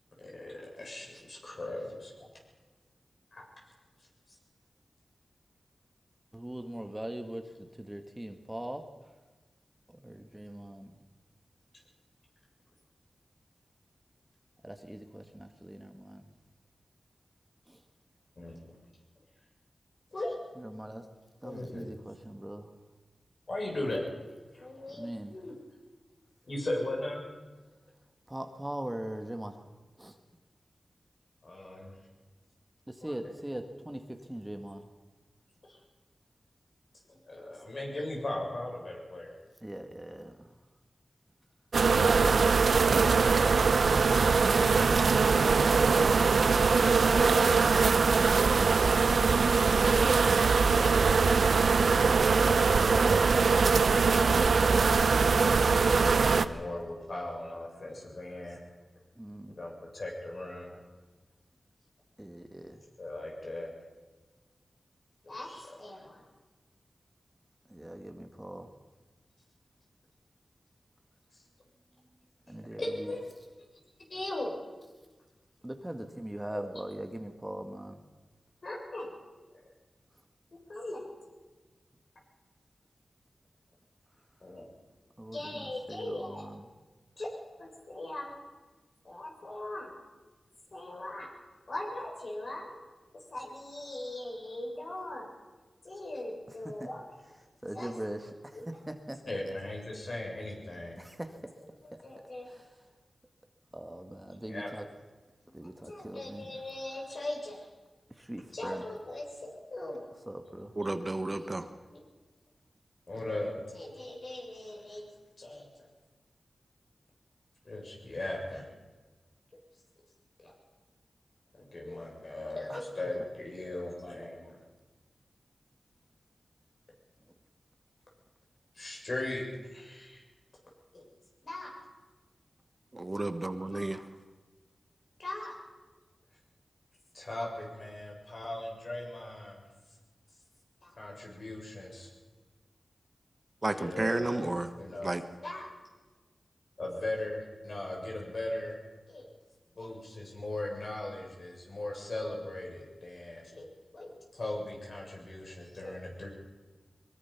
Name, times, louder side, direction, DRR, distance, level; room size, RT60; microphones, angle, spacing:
voice 1, 0.2-2.3 3.3-3.4 18.4-18.7 20.1-20.4 21.4-21.9 23.5-24.0 24.5-25.6 26.5-27.2 31.4-31.9 33.0-33.1 35.6-35.8 37.1-39.4 50.3-51.2 52.8-53.5 54.1-54.9 56.2-58.6 59.5-60.8 63.0-63.7 65.2-66.2 71.3-71.4 72.8-73.2 74.1-74.5 76.5-76.6 78.6-79.1 80.7-81.0 84.4-84.7 85.3-86.5 87.2-87.3 87.6-88.3 89.0-89.9 90.7-91.3 91.7-92.8 93.3-95.3 95.8-97.0 97.7-97.9 98.5-98.6 99.3-101.0 102.0-102.5 104.4-104.7 105.5-107.7 108.5-110.0 111.9-112.1 113.1-115.1 115.4-115.9 117.6-118.7 120.4-120.5 121.5-124.6 128.7-129.4 129.7-130.2 130.9-131.0 131.4-131.7 133.7-134.0 135.2-135.6 137.1-139.6 140.8-142.1 143.7-145.1 145.4-145.7 146.8-148.8 149.1-149.3 149.7-153.7 153.9-156.3, left 1 dB, 60° left, -1 dB, 7.4 m, -39 dB
voice 2, 6.3-8.8 10.0-11.0 14.6-16.2 17.7-17.8 20.6-21.1 21.4-22.7 24.9-25.3 28.3-29.6 30.0-30.2 32.9-34.9 39.6-40.5 59.2-59.6 62.2-62.8 67.7-68.7 72.5-73.1 75.6-78.0 85.2-86.6 96.8-96.9 97.6-99.5 101.0-101.5 101.9-102.0 102.4-102.8 103.7-104.9 105.5-106.5 108.1-108.8 110.3-110.7 122.7-122.8, right 1 dB, 15° right, 6 dB, 1.8 m, -41 dB
urban-bees, 41.7-56.4, right 5 dB, 85° right, 0.8 m, -23 dB
voice 3, 110.7-111.7 132.9-134.0 143.6-144.7 145.0-145.2, right 2 dB, 35° right, 9 dB, 1.3 m, -32 dB
22.5 x 22.0 x 6.0 m, 1.3 s
wide cardioid pair, 60°, 0 cm